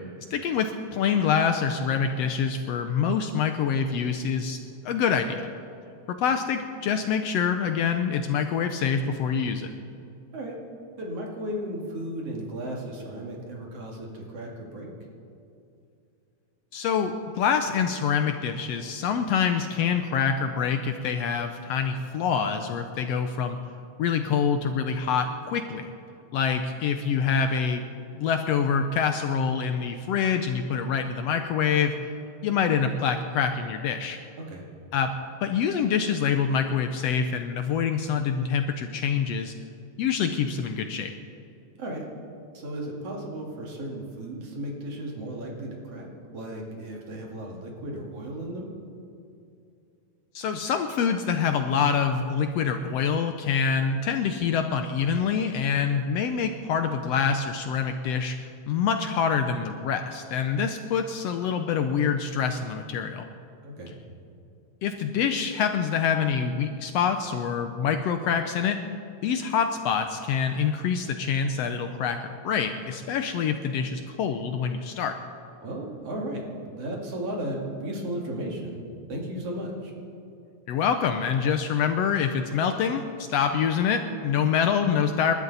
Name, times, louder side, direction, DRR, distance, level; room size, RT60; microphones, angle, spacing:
voice 1, 0.3-4.6 4.8-5.4 6.1-9.7 16.7-23.6 24.0-25.9 26.3-31.9 32.4-34.2 34.9-35.1 35.4-39.5 40.0-41.1 50.3-58.4 58.7-63.3 64.8-68.8 69.2-75.2 80.7-85.3, left 6 dB, 75° left, 7 dB, 1.6 m, -26 dB
voice 2, 11.0-14.9 34.5-34.6 41.8-42.0 42.5-48.7 63.6-63.9 75.6-78.8 79.1-79.9, right 1 dB, 55° right, -1 dB, 3.2 m, -35 dB
28.0 x 12.5 x 4.1 m, 2.6 s
omnidirectional pair, 3.3 m